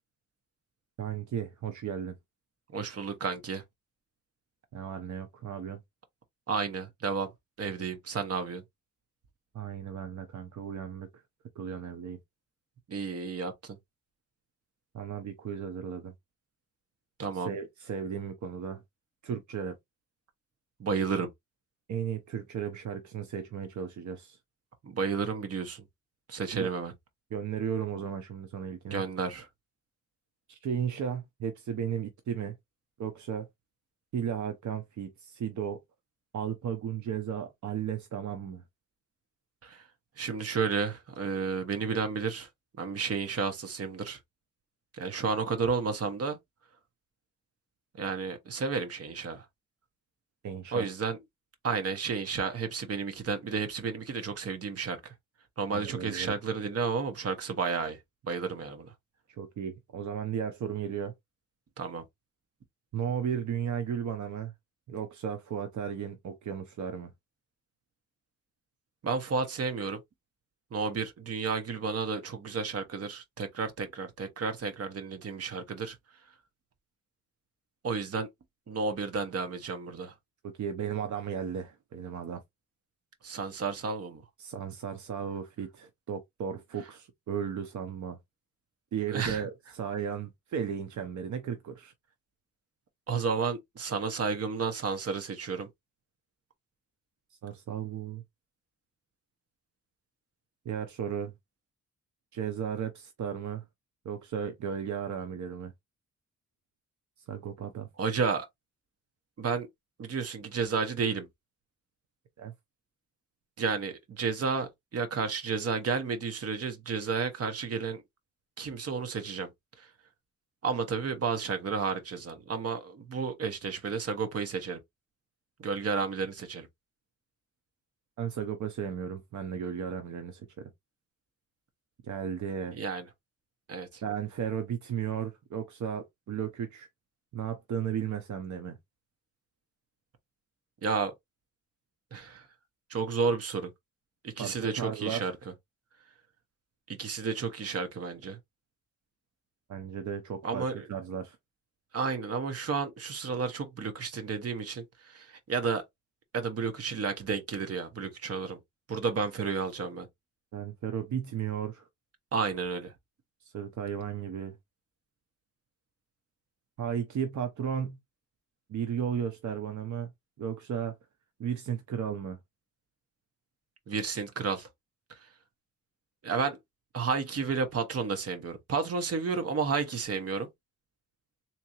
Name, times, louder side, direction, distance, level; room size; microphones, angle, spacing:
voice 1, 1.0-2.1 4.7-5.8 9.5-11.1 11.6-12.2 14.9-16.1 17.3-18.8 19.2-19.8 21.9-24.4 26.5-26.7 27.3-29.0 30.5-32.6 33.0-33.5 34.1-35.8 36.3-38.6 50.4-50.9 55.7-56.3 59.3-61.1 62.9-64.5 64.9-67.1 80.4-82.4 84.4-88.2 88.9-91.9 97.4-98.2 100.6-101.3 102.3-103.6 104.0-105.7 107.3-107.9 112.4-112.5 128.2-130.5 132.0-132.8 134.0-136.9 137.3-138.8 144.4-145.3 149.7-151.4 160.5-161.9 163.5-164.5 166.8-168.0 168.7-170.1 170.4-171.0 171.4-172.4, right 8 dB, 75° right, 0.7 m, -35 dB
voice 2, 2.7-3.6 6.5-7.3 7.6-8.6 12.9-13.8 17.2-17.5 20.8-21.3 24.8-25.8 26.3-26.9 28.9-29.5 39.6-39.9 40.2-42.5 42.8-44.2 44.9-46.4 48.0-49.4 50.7-51.2 51.6-55.1 55.6-58.9 61.8-62.0 69.0-70.0 70.7-76.0 77.8-78.3 78.7-80.1 83.2-84.2 89.1-89.4 93.1-95.7 108.0-108.5 109.4-109.7 110.0-111.3 113.6-118.0 118.6-119.5 119.8-119.9 120.6-124.8 125.6-126.7 132.7-133.0 133.7-134.0 140.8-141.1 142.1-142.5 142.9-143.7 144.2-145.3 146.9-148.4 150.4-150.9 151.9-155.8 156.3-158.6 158.9-160.1 162.3-162.9 173.9-174.7 175.1-175.3 176.2-176.6 176.9-180.5, right 5 dB, 55° right, 1.0 m, -32 dB
3.7 x 2.9 x 2.9 m
wide cardioid pair, 130°, 30 cm